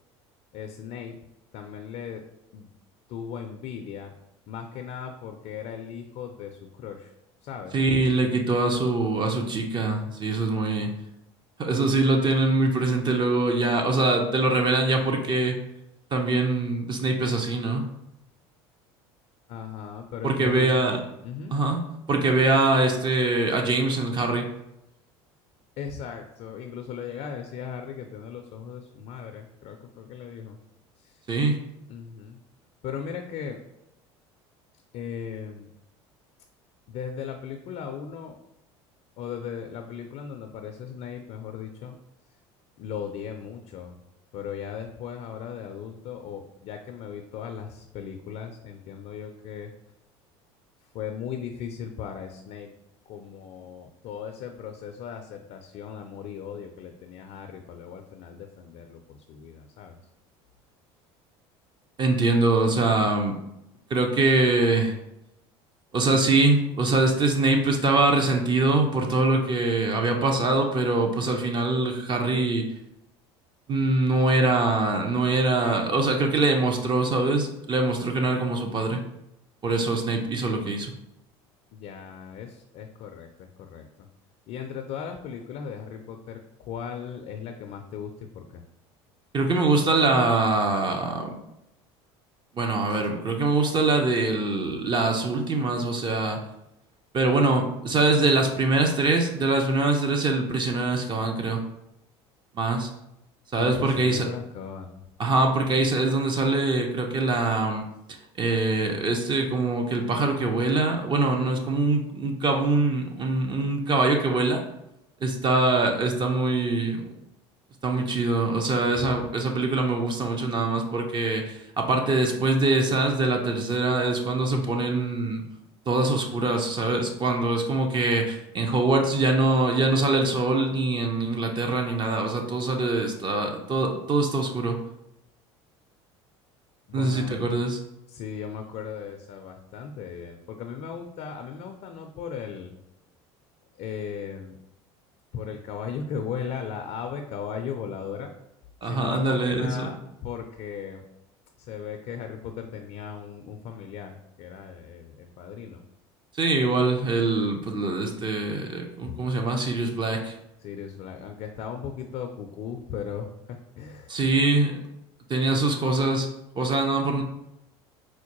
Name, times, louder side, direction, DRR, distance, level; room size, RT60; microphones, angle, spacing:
voice 1, 0.5-1.2 1.5-2.2 2.5-2.7 3.1-4.1 4.5-7.1 7.4-7.7 19.5-20.8 21.2-21.6 25.8-30.6 31.0-31.2 31.9-32.4 32.8-33.6 34.9-35.7 36.9-38.4 39.2-42.0 42.8-44.0 44.3-49.7 50.9-52.7 53.1-60.0 81.7-84.1 84.5-88.6 103.6-105.0 118.9-119.2 136.9-137.5 138.1-142.7 143.8-144.6 145.3-148.3 148.8-149.9 150.2-151.0 151.6-155.8 159.0-159.3 160.6-164.1, left 7 dB, 55° left, 5 dB, 0.4 m, -37 dB
voice 2, 7.7-10.9 11.6-15.6 16.1-17.9 20.2-21.0 21.5-21.8 22.1-24.5 31.3-31.6 62.0-63.4 63.9-64.9 65.9-72.7 73.7-79.0 79.6-80.9 89.3-91.4 92.5-96.4 97.1-101.6 102.5-102.9 103.5-104.3 105.2-107.8 108.4-114.6 115.2-117.1 117.8-125.4 125.9-134.8 136.9-137.8 148.8-149.9 156.3-160.3 164.1-164.8 165.3-166.3 166.6-167.2, right 2 dB, 35° right, 3 dB, 0.6 m, -23 dB
4.3 x 2.1 x 3.0 m, 0.85 s
hypercardioid pair, 85°, 14 cm